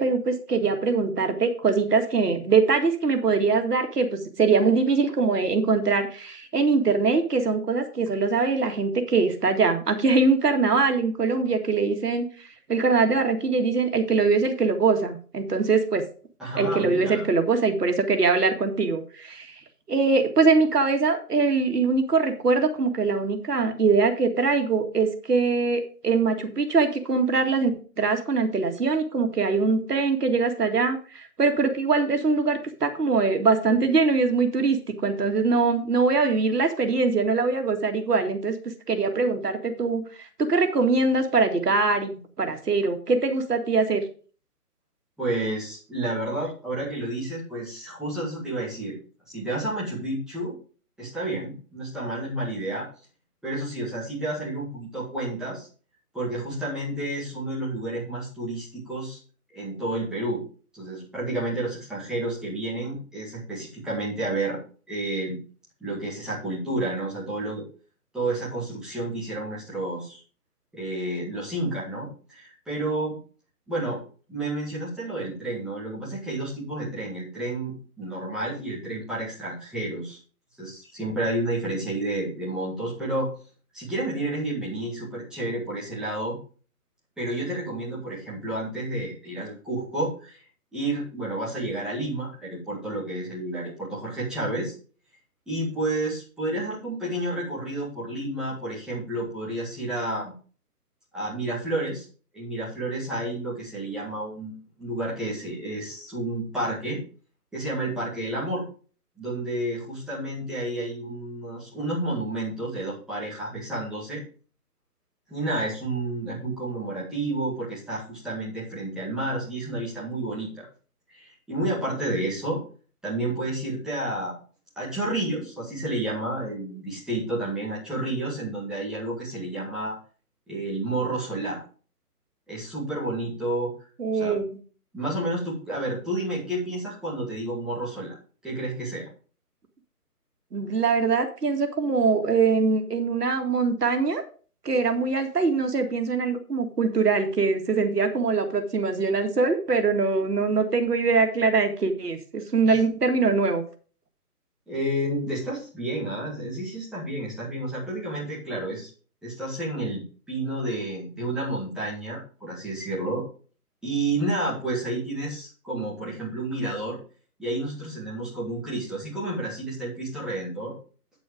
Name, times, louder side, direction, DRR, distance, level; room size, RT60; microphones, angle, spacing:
voice 1, 0.0-16.0 16.6-19.6 19.9-44.0 134.0-134.6 140.5-144.2 144.6-153.6, right 4 dB, 85° right, 5 dB, 2.1 m, -23 dB
voice 2, 16.4-17.3 45.2-49.0 49.3-50.6 51.0-52.9 53.4-55.7 56.1-59.2 59.5-60.4 60.7-64.6 64.9-65.4 65.8-67.6 68.1-70.2 70.7-73.1 73.7-74.0 74.3-80.2 80.6-83.3 83.7-86.4 87.2-90.4 90.7-94.7 95.5-100.3 101.1-102.0 102.3-107.0 107.5-108.6 109.2-114.2 115.3-120.7 121.1-122.6 123.0-124.3 124.8-130.0 130.5-131.6 132.5-133.9 134.1-134.4 134.9-138.2 138.4-139.1 154.7-158.9 159.2-163.2 163.8-167.0 167.4-170.7, right 1 dB, ahead, -9 dB, 2.0 m, -30 dB
9.4 x 6.2 x 5.1 m, 0.40 s
hypercardioid pair, 165°, 46 cm